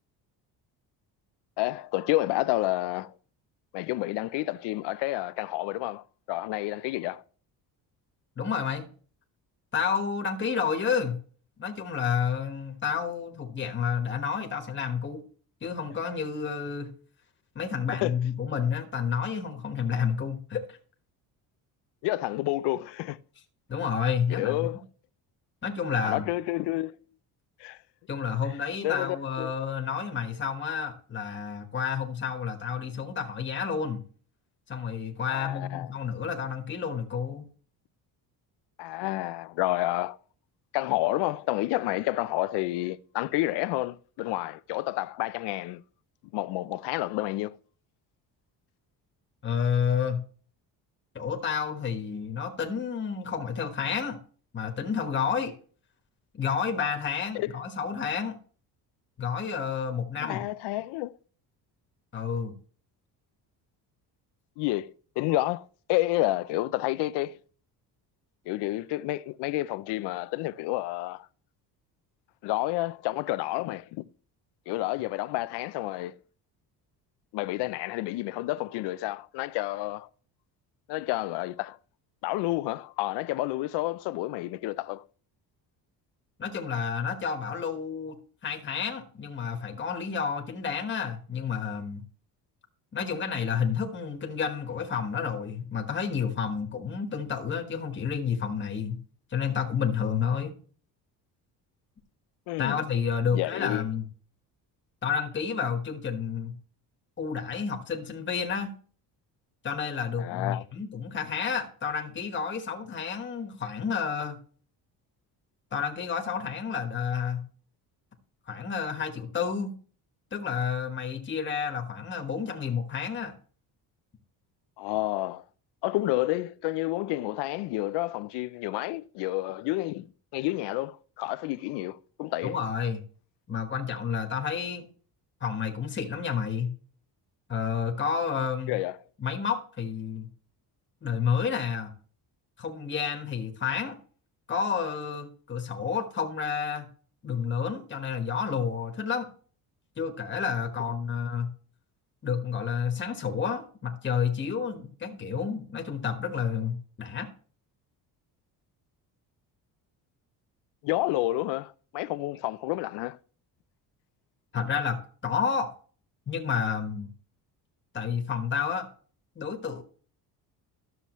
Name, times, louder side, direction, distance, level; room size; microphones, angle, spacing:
voice 1, 1.6-3.1 3.7-7.2 18.0-18.2 22.0-23.2 24.3-24.8 26.0-26.9 27.6-27.8 28.8-29.5 35.3-35.9 38.8-40.2 40.7-45.8 46.3-47.6 57.3-57.5 60.2-61.1 64.6-67.4 68.5-71.3 72.4-74.0 74.7-76.2 77.3-80.1 80.9-81.8 82.2-85.0 102.5-102.8 103.3-103.9 110.2-110.6 124.8-125.4 125.8-130.1 130.3-132.5 138.7-138.9 160.8-163.2, left 18 dB, 85° left, 0.5 m, -30 dB
voice 2, 8.4-8.9 9.7-11.2 11.6-15.2 15.6-16.9 17.5-20.6 23.7-24.7 25.6-26.2 28.1-34.0 34.7-37.5 49.4-50.2 51.1-54.2 54.5-55.5 56.3-58.3 59.2-60.4 62.1-62.5 86.4-88.2 88.4-92.0 92.9-99.0 99.3-100.5 102.6-104.0 105.0-106.5 107.2-108.7 109.6-114.4 115.7-117.4 118.5-119.7 120.3-123.3 132.4-133.0 133.5-134.9 135.4-136.7 137.5-138.7 139.2-140.3 141.0-141.9 142.6-143.9 144.5-146.9 147.2-149.3 150.0-151.5 152.2-157.3 164.5-165.7 166.3-167.1 167.9-168.9 169.4-169.8, left 6 dB, 30° left, 1.3 m, -30 dB
12.5 x 6.9 x 3.0 m
cardioid pair, 140°, 40 cm